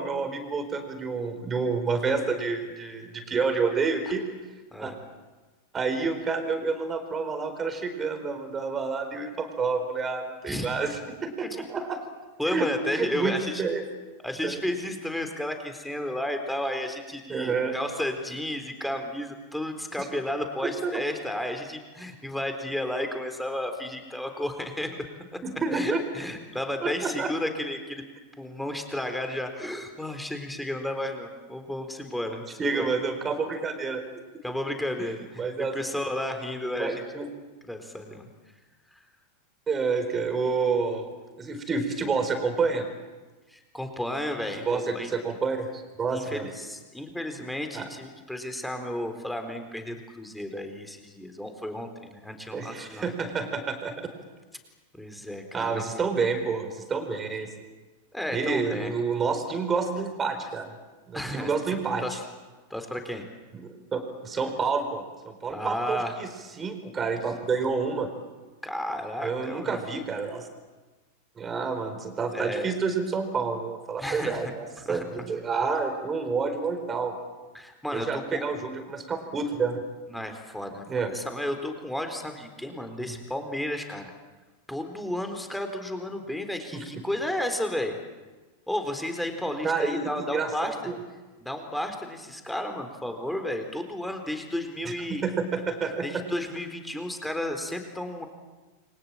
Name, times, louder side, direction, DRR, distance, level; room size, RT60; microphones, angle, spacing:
voice 1, 0.0-4.2 4.8-4.9 5.7-12.0 12.5-13.8 14.4-14.6 17.3-17.7 20.0-20.1 20.6-20.9 25.4-26.0 26.8-27.3 32.6-34.0 35.4-35.8 36.8-37.3 39.7-41.1 41.4-42.9 44.6-46.5 47.7-47.9 52.5-54.1 55.5-57.5 58.3-60.7 61.1-62.2 63.5-66.3 66.6-68.1 69.2-70.5 71.4-77.1 77.9-79.8 80.9-81.1 83.0-83.1 86.7-86.8 89.6-91.0 95.2-96.2, right 4 dB, 20° right, 7 dB, 4.4 m, -29 dB
voice 2, 12.4-13.7 14.2-25.0 25.3-25.4 25.7-28.0 28.4-32.9 34.4-35.4 35.7-37.2 37.7-38.3 43.5-45.1 46.1-53.0 54.9-56.0 58.1-58.9 61.1-61.5 62.0-62.2 62.7-63.2 65.5-66.1 68.6-69.8 72.3-72.7 74.0-74.5 74.8-75.0 77.5-78.4 80.1-84.1 84.7-88.0 88.7-90.7 91.4-95.2 96.0-98.3, left 1 dB, 5° left, 5 dB, 4.1 m, -33 dB
29.5 x 23.5 x 7.5 m, 1.2 s
figure-of-eight pair, 90°, 0 cm